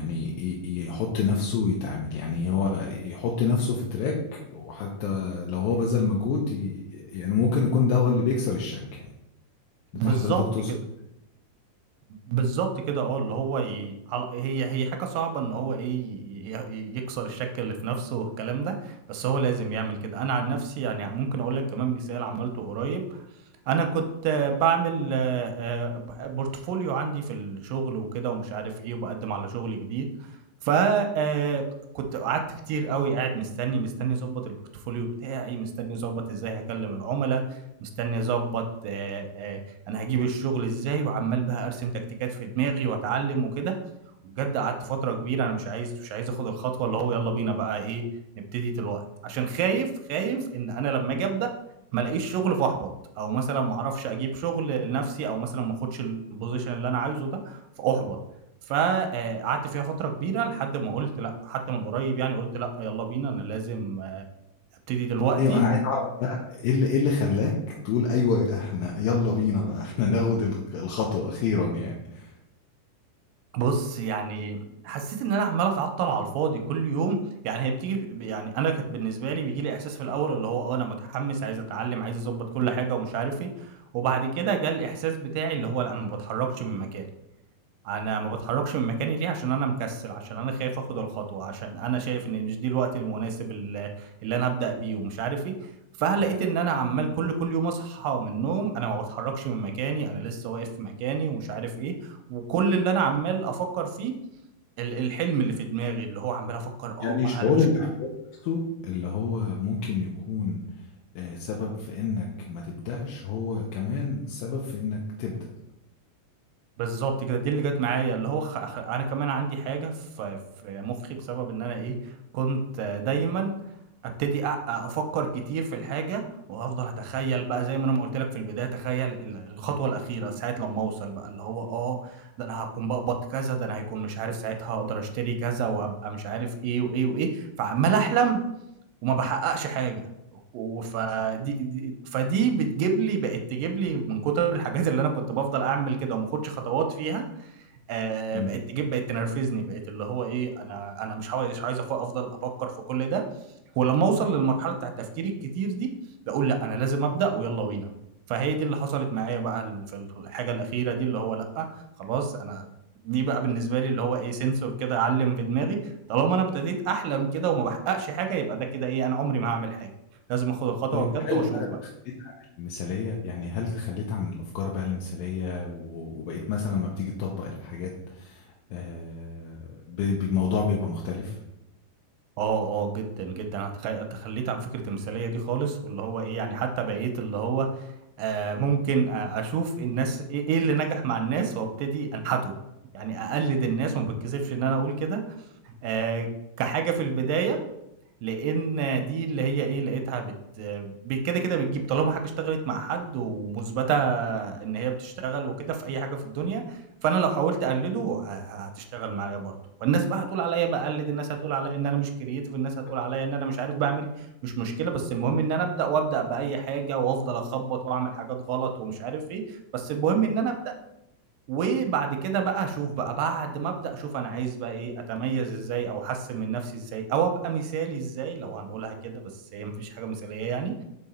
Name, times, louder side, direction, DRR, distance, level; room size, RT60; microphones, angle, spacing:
voice 1, 0.0-4.2 4.5-9.1 10.0-10.7 65.4-67.5 67.8-72.3 107.0-108.1 108.4-110.6 111.2-115.5 148.3-148.5 170.9-171.7 172.2-178.4 178.7-181.4, left 5 dB, 90° left, -1 dB, 2.5 m, -27 dB
voice 2, 9.9-10.4 12.3-23.2 23.7-30.4 30.6-31.6 32.0-39.6 39.9-43.8 44.2-48.0 48.4-51.5 51.9-52.9 53.2-58.2 58.7-64.2 64.9-65.6 73.5-77.2 77.4-87.1 87.9-95.7 96.0-104.1 104.8-107.5 116.8-123.5 124.0-126.2 126.5-138.4 139.0-147.5 147.9-153.2 153.8-155.9 156.3-157.9 158.3-162.7 163.0-169.9 170.3-171.7 182.4-187.9 188.2-192.5 192.9-195.4 195.7-196.3 196.6-197.6 198.2-220.7 221.5-230.8, right 6 dB, 85° right, 5 dB, 2.3 m, -28 dB
5.3 x 4.7 x 4.2 m, 0.85 s
omnidirectional pair, 4.1 m